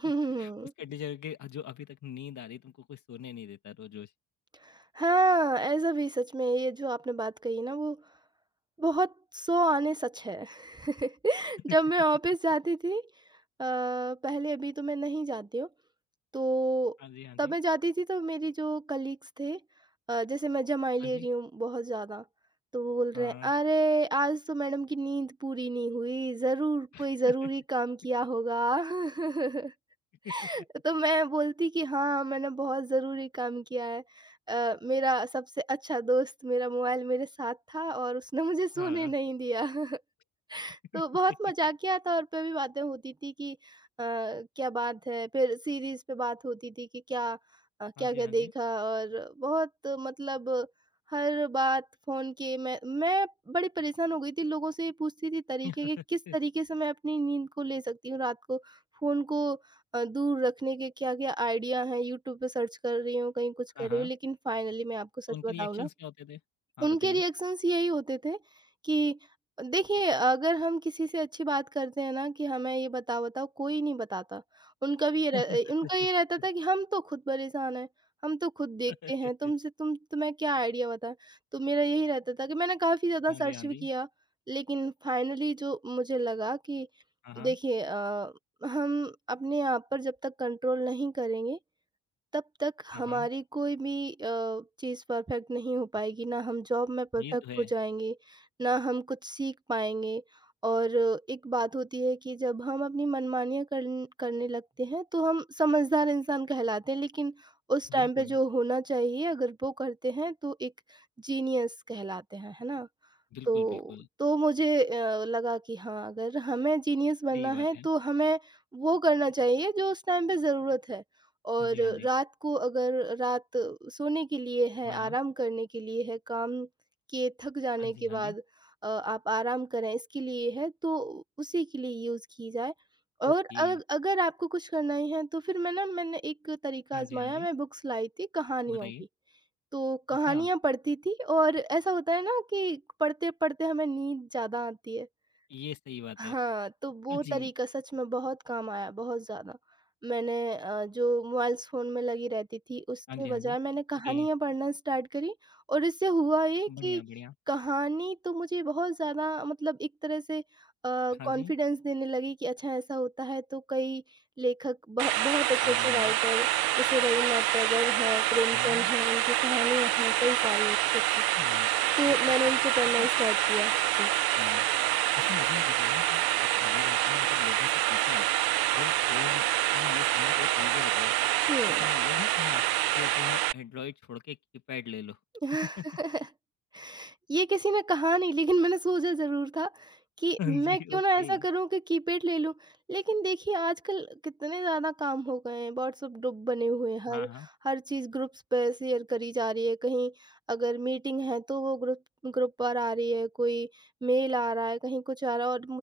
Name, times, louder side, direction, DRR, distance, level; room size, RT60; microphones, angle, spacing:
voice 1, 0.0-0.7 4.6-8.0 8.8-13.0 13.6-15.7 16.3-17.0 17.4-19.6 20.1-22.2 22.7-29.7 30.3-40.0 40.5-47.4 47.8-50.7 51.1-56.0 56.3-59.6 59.9-65.9 66.8-68.4 68.8-69.2 69.6-77.9 78.2-84.1 84.5-86.9 87.4-88.3 88.6-91.6 92.3-100.2 100.6-112.9 113.5-113.8 114.2-121.0 121.4-126.7 127.1-128.4 128.8-132.7 133.2-138.9 139.7-145.1 146.2-149.6 150.0-157.0 157.5-166.5 166.8-171.0 172.0-174.1 181.5-181.9 185.4-186.3 186.7-197.3 197.6-205.8, right 2 dB, 10° right, 0.8 m, -30 dB
voice 2, 0.8-4.1 11.7-11.8 17.0-17.5 21.0-21.3 23.1-23.5 26.9-27.5 30.2-30.3 38.8-39.1 40.9-41.0 48.0-48.5 55.6-56.4 63.8-64.1 65.3-66.4 66.8-67.2 75.3-75.9 78.9-79.5 83.3-83.9 87.2-87.6 92.9-93.3 97.2-97.7 107.9-108.4 113.3-114.1 117.3-117.9 121.6-122.1 124.9-125.2 127.8-128.4 133.2-133.8 136.9-137.5 138.7-139.1 140.3-140.5 145.5-146.4 147.1-147.5 153.1-153.6 154.0-154.3 156.7-157.3 161.2-161.5 165.6-166.1 168.5-168.9 171.3-171.7 172.0-172.4 172.8-173.1 174.4-174.7 175.2-176.2 176.6-178.3 178.7-179.4 179.7-181.1 181.7-182.6 182.9-185.2 185.6-185.9 190.4-191.5 197.1-197.5, left 10 dB, 45° left, 2.1 m, -41 dB
sound 1, 165.0-183.5, right 17 dB, 65° right, 0.7 m, -26 dB
open air
cardioid pair, 155°, 39 cm